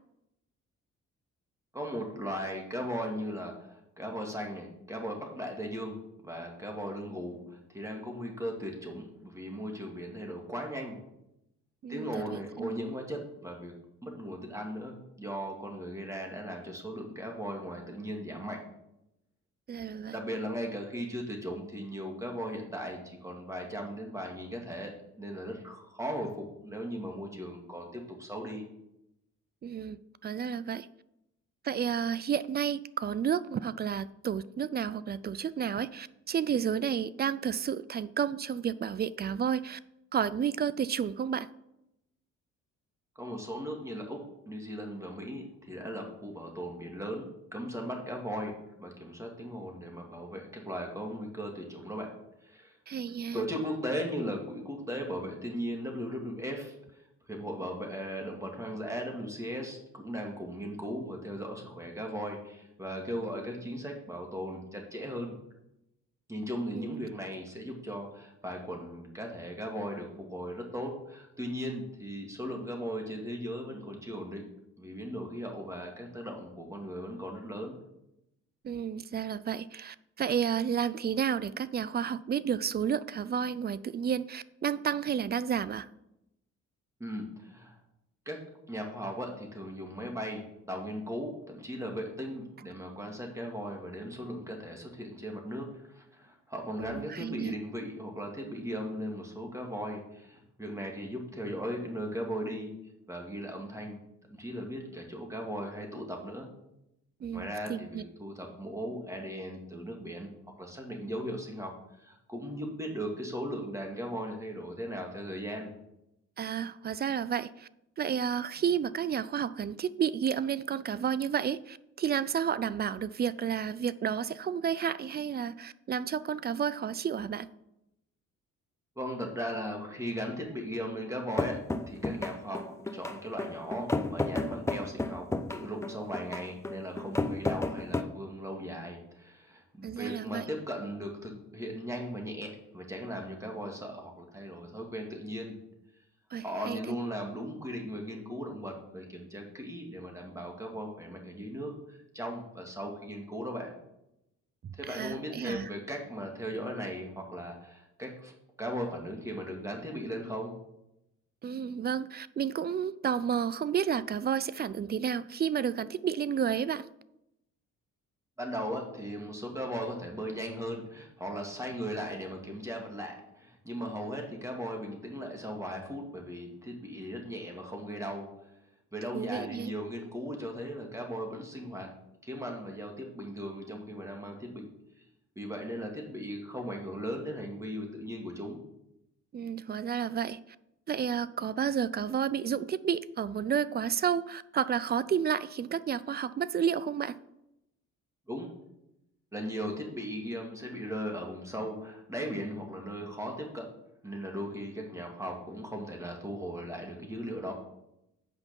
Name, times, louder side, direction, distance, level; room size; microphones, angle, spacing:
voice 1, 1.7-11.0 11.9-13.7 14.0-18.6 20.1-28.6 43.2-52.1 52.4-52.8 53.3-56.8 57.3-65.4 66.3-74.5 74.8-77.8 87.0-87.8 88.3-88.4 88.7-102.8 103.1-104.0 104.3-106.5 107.3-110.3 110.6-111.7 112.0-115.7 129.0-131.6 131.9-145.6 146.4-153.7 154.7-158.3 158.6-160.5 168.4-178.5 178.9-181.9 182.2-185.0 185.4-188.6 198.3-198.5 199.3-203.7 204.0-207.5, equal, 10° right, 2.3 m, -38 dB
voice 2, 11.8-12.7 19.7-20.2 29.6-30.9 31.6-39.8 40.1-41.5 52.9-53.4 66.7-67.0 78.6-85.9 96.8-97.5 107.2-108.0 116.4-117.7 118.0-127.5 139.8-140.4 146.3-147.0 154.8-155.7 161.4-166.9 179.1-179.7 189.3-190.4 190.9-197.2, right 8 dB, 35° right, 0.4 m, -31 dB
sound 1, 131.4-138.0, left 2 dB, 10° left, 0.6 m, -32 dB
8.3 x 5.5 x 5.4 m
cardioid pair, 90°, 30 cm